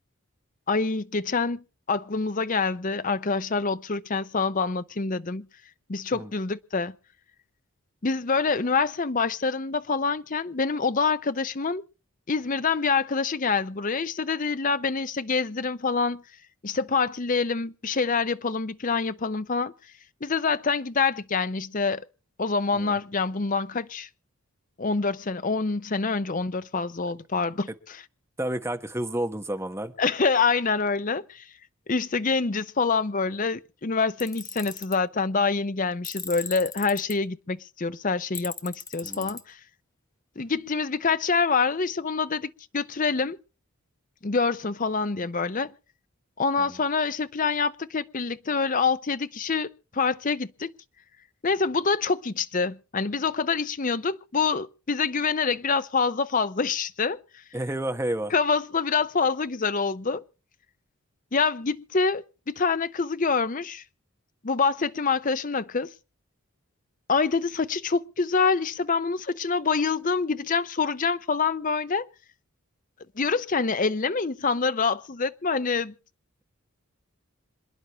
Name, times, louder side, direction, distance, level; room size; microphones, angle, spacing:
voice 1, 0.7-5.5 5.9-6.9 8.0-11.8 12.3-16.2 16.6-19.7 20.2-22.0 22.4-24.1 24.8-28.0 30.0-31.4 31.9-39.6 40.4-43.4 44.2-45.7 46.4-50.7 51.4-57.2 58.3-60.2 61.3-63.8 64.4-65.9 67.1-72.1 73.2-75.9, left 4 dB, 35° left, 0.6 m, -26 dB
voice 2, 28.4-29.9 39.0-39.3 46.6-46.8 57.5-58.3, right 1 dB, 10° right, 1.2 m, -30 dB
Tools, 34.2-35.0 36.0-37.1 38.4-39.4, left 5 dB, 15° left, 0.8 m, -37 dB
27.0 x 10.5 x 3.1 m
head